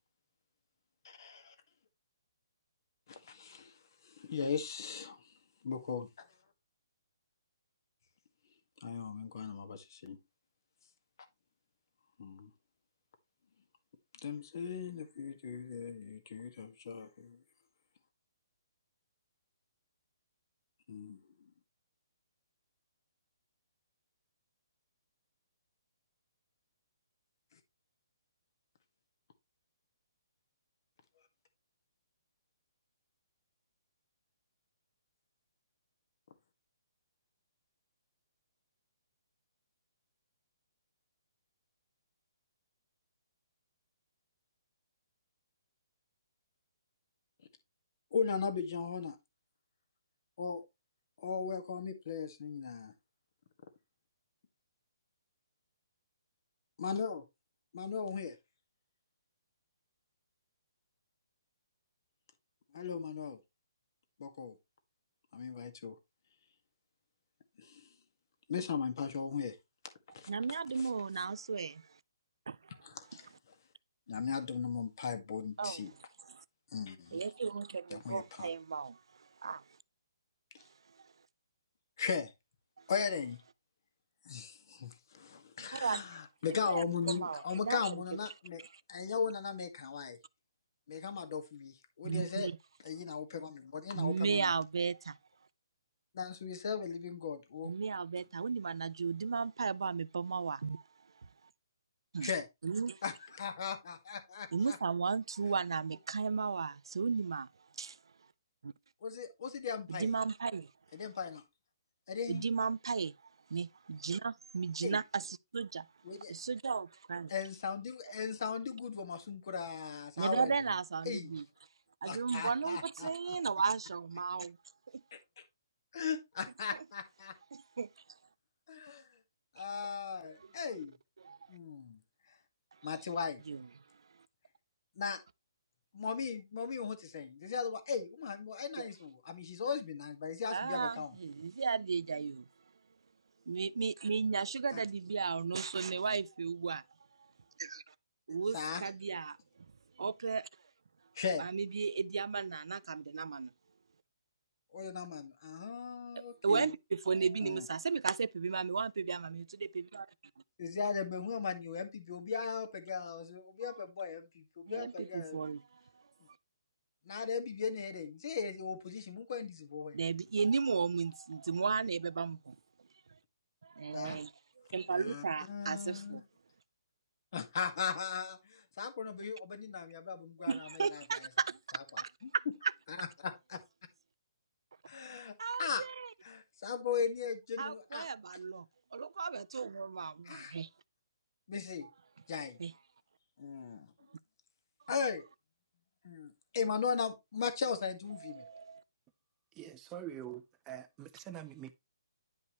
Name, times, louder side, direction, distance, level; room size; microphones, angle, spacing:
voice 1, 1.0-1.4 3.1-3.8 4.0-5.3 5.6-6.1 8.8-10.2 12.2-12.5 14.2-17.4 20.9-21.2 27.5-27.6 48.1-49.2 50.4-50.6 51.2-52.9 56.8-57.2 57.7-58.4 62.7-63.4 64.2-64.6 65.3-66.0 67.6-67.9 68.5-69.6 70.1-70.3 70.7-70.9 72.8-73.3 74.1-75.9 76.7-77.2 77.9-78.5 82.0-82.3 82.9-83.4 84.3-88.6 88.9-90.2 90.9-92.5 92.8-94.5 96.1-97.7 102.2-102.5 103.0-104.8 109.0-110.2 110.9-111.4 112.1-112.4 114.8-115.0 116.0-116.3 117.3-120.5 121.1-121.3 122.0-123.4 125.1-125.2 125.9-127.3 128.7-129.1 129.5-131.0 131.5-132.0 132.8-133.4 135.0-135.2 135.9-141.2 144.7-144.8 148.5-148.8 151.2-151.5 154.7-156.7 157.4-157.7 160.6-165.4 167.1-170.0 173.9-174.2 175.0-176.2 177.3-181.3 181.7-182.3 182.9-183.6 184.9-185.8 186.2-188.1 190.3-190.6 191.5-191.9 192.3-192.6 193.4-193.9 194.9-195.2 196.0-198.4, left 6 dB, 55° left, 1.8 m, -38 dB
voice 2, 70.3-71.8 72.5-72.6 75.6-75.8 76.3-76.4 77.1-79.0 79.4-79.6 85.7-86.0 86.7-87.8 92.0-92.5 93.9-95.2 97.6-100.8 102.1-102.3 102.6-103.0 104.5-107.5 107.8-108.0 108.6-108.7 109.9-110.7 112.3-113.1 113.5-115.9 116.3-117.3 120.2-121.4 122.0-124.6 124.9-125.0 127.5-127.9 129.6-129.7 131.2-131.4 133.5-133.6 138.8-138.9 140.5-142.5 143.5-146.8 147.6-147.9 148.3-149.4 150.0-150.5 151.4-153.5 156.1-160.1 164.7-165.6 169.9-172.6 173.6-174.3 174.7-176.2 180.5-181.6 182.0-182.7 185.4-186.1 187.6-188.7 188.9-190.7 192.6-192.7 198.2-198.8, right 5 dB, 85° right, 0.5 m, -35 dB
voice 3, 199.5-201.7, right 11 dB, 15° right, 0.5 m, -45 dB
10.5 x 5.4 x 3.2 m
hypercardioid pair, 160°, 2 cm